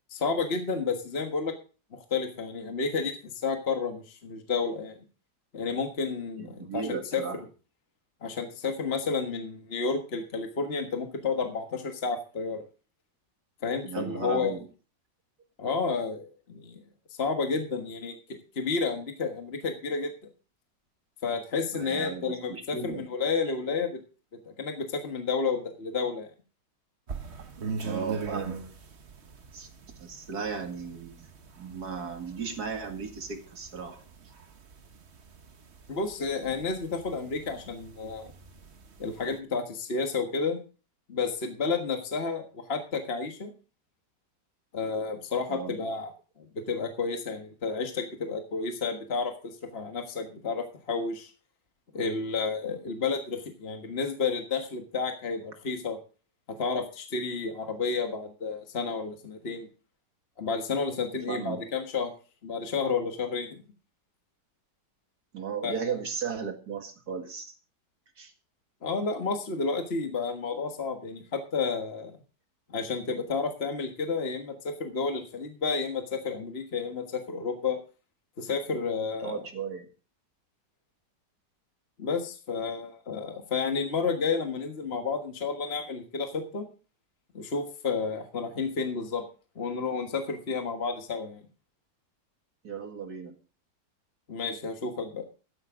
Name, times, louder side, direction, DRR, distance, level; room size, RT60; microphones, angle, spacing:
voice 1, 0.1-1.5 1.9-5.0 5.5-7.4 8.2-12.6 13.6-14.5 15.6-16.8 17.2-18.1 18.5-20.1 21.2-24.0 24.6-26.3 35.9-38.3 39.0-40.6 41.1-43.5 44.7-46.1 46.4-51.3 51.9-56.0 56.6-59.7 60.4-62.1 62.4-63.6 65.6-65.9 68.8-72.2 72.7-77.8 78.4-79.4 82.0-86.7 87.3-89.2 89.5-91.4 94.3-95.2, left 4 dB, 35° left, 4 dB, 1.7 m, -31 dB
voice 2, 6.4-7.4 13.8-14.6 21.7-23.1 27.8-28.6 29.5-29.7 30.0-31.3 31.6-34.0 45.5-45.8 61.3-61.7 65.3-67.6 68.2-68.3 79.2-79.9 92.6-93.4, right 6 dB, 60° right, 5 dB, 2.5 m, -36 dB
sound 1, 27.1-39.4, right 5 dB, 40° right, 1.3 m, -42 dB
14.0 x 11.0 x 3.7 m, 0.35 s
omnidirectional pair, 1.9 m